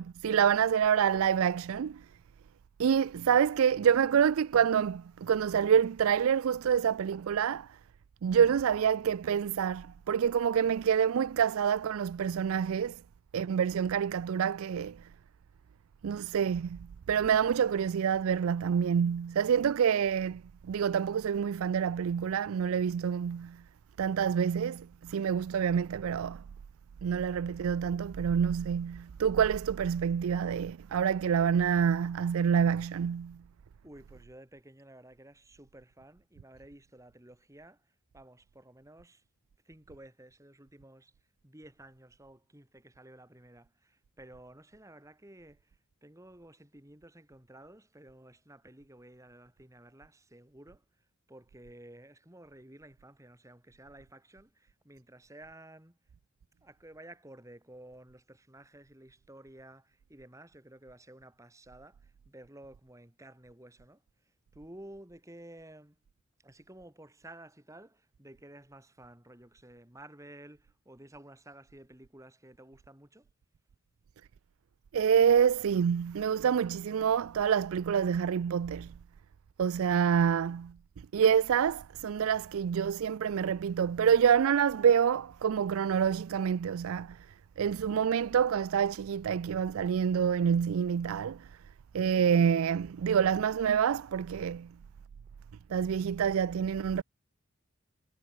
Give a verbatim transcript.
si la van a hacer ahora live action. Y, ¿sabes qué? Yo me acuerdo que cuando, cuando salió el tráiler justo de esa película, yo no sabía qué pensar, porque como que me quedé muy casada con los personajes en versión caricatura que, no sé, pero me da mucha curiosidad verla también. O sea, siento que, digo, tampoco soy muy fan de la película, no la he visto tantas veces, sí me gusta obviamente, pero no la he repetido tanto, pero no sé. ¿Tú cuál es tu perspectiva de ahora que la van a hacer live action? Uy, pues yo de pequeño la verdad que era súper fan y me habré visto la trilogía, vamos, por lo menos cinco veces en los últimos diez años o quince que salió la primera. Pero no sé, la verdad que tengo como sentimientos encontrados, pero es una peli que voy a ir al cine a verla seguro, porque es como revivir la infancia, no sé, aunque sea live action, mientras sean... que vaya acorde con los personajes y la historia y demás, yo creo que va a ser una pasada verlo como en carne y hueso, ¿no? ¿Tú de qué, así como por sagas y tal, de qué eres más fan? ¿Rollo que sé, Marvel? ¿O tienes algunas sagas y de películas que te gustan mucho? Eh, sí, me gustan muchísimo todas las películas de Harry Potter. O sea, y esas son de las que yo siempre me repito, pero yo no las veo como cronológicamente, o sea, en su momento cuando estaba chiquita y que iban saliendo en el cine y tal, eh, digo las más nuevas porque las viejitas ya tienen un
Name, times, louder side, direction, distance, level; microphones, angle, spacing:
voice 1, 0.0-2.0 2.8-7.7 8.2-13.0 13.3-15.0 16.0-16.8 17.1-23.6 24.0-26.4 27.0-33.4 74.9-78.9 79.6-80.7 81.1-87.3 87.6-91.5 91.9-94.7 95.7-97.0, right 7 dB, 70° right, 0.4 m, -27 dB
voice 2, 33.8-39.2 39.6-41.2 41.4-56.0 56.6-66.0 66.4-73.3, right 1 dB, 15° right, 2.0 m, -53 dB
head